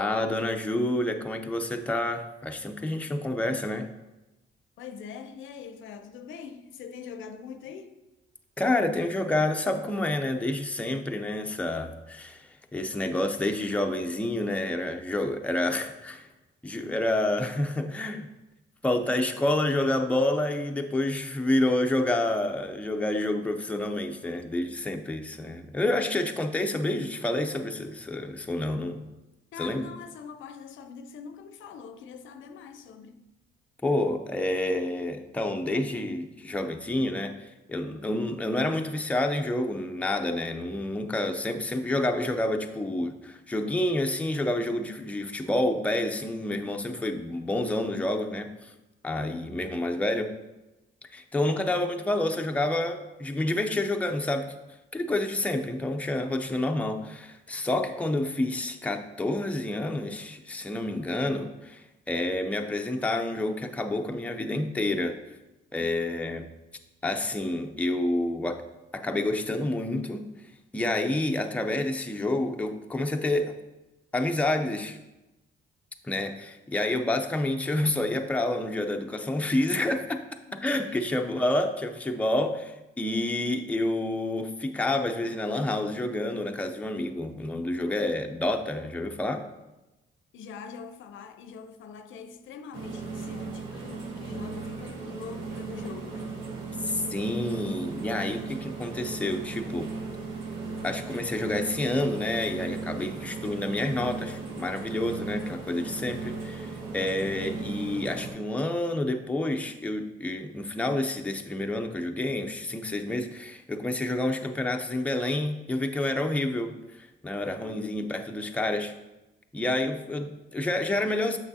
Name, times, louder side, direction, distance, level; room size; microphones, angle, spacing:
voice 1, 0.0-3.9 8.6-16.3 16.6-18.3 18.8-29.1 29.6-29.9 33.8-48.7 49.0-50.3 51.1-54.5 54.9-65.2 65.7-66.5 67.0-68.6 68.9-70.3 70.7-73.5 74.1-75.0 76.0-80.2 80.6-89.4 96.8-99.9 100.8-118.9 119.5-121.4, left 1 dB, 5° left, 0.5 m, -29 dB
voice 2, 4.8-7.9 29.5-33.2 80.5-81.4 90.3-96.4 117.6-118.0, left 6 dB, 75° left, 0.5 m, -43 dB
sound 1, 92.7-108.3, right 4 dB, 80° right, 1.2 m, -36 dB
7.0 x 5.9 x 2.7 m
cardioid pair, 90°, 20 cm